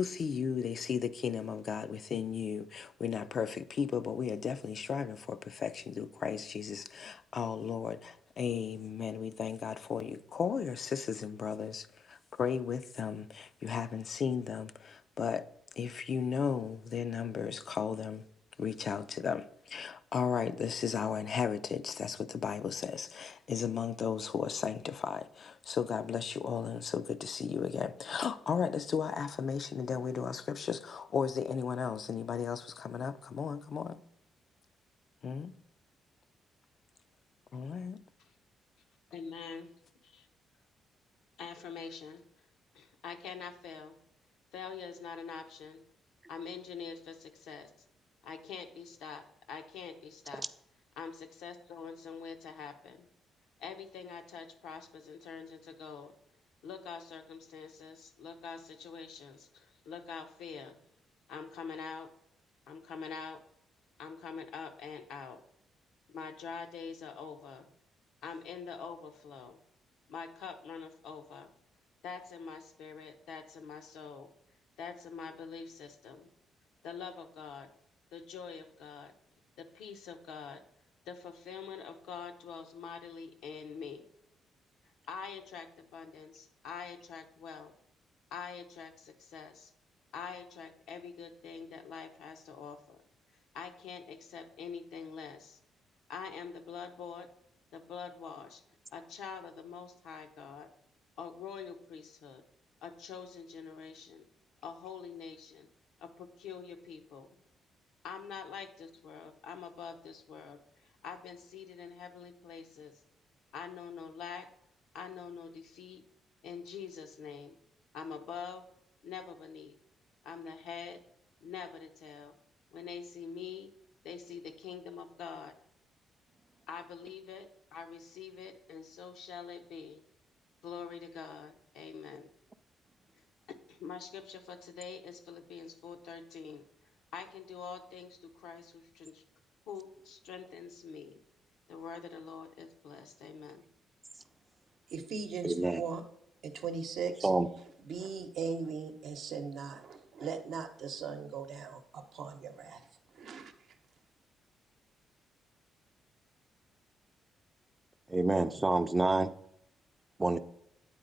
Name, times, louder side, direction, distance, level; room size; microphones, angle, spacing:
voice 1, 0.0-15.5 15.8-18.2 18.6-34.0 35.2-35.5 37.5-38.0, left 7 dB, 55° left, 0.3 m, -35 dB
voice 2, 39.1-39.7 40.0-40.3 41.4-42.5 42.7-44.0 44.5-45.8 46.3-47.9 48.2-50.5 51.0-53.1 53.6-56.2 56.6-60.8 61.3-62.1 62.7-63.4 64.0-65.4 66.1-67.7 68.2-69.6 70.1-71.5 72.0-74.3 74.8-76.3 76.8-77.7 78.1-79.1 79.6-80.6 81.0-84.1 84.8-87.7 88.3-89.7 90.1-93.0 93.3-95.6 96.1-97.3 97.7-98.6 98.9-100.7 101.2-102.4 102.8-104.3 104.6-105.7 106.0-107.4 108.0-113.0 113.5-114.5 114.9-116.0 116.4-117.6 117.9-118.6 119.0-119.8 120.2-121.0 121.4-122.3 122.7-123.7 124.0-125.6 126.7-130.0 130.6-132.3 133.1-139.2 139.7-141.2 141.7-143.7, left 6 dB, 85° left, 0.7 m, -45 dB
voice 3, 144.9-146.0 146.4-147.3 147.8-152.8 153.1-153.5, right 5 dB, 70° right, 0.8 m, -39 dB
voice 4, 145.4-145.8 147.2-147.5 158.1-159.3 160.2-160.4, right 2 dB, 20° right, 0.4 m, -28 dB
8.6 x 4.1 x 3.9 m
cardioid pair, 90°, 0 cm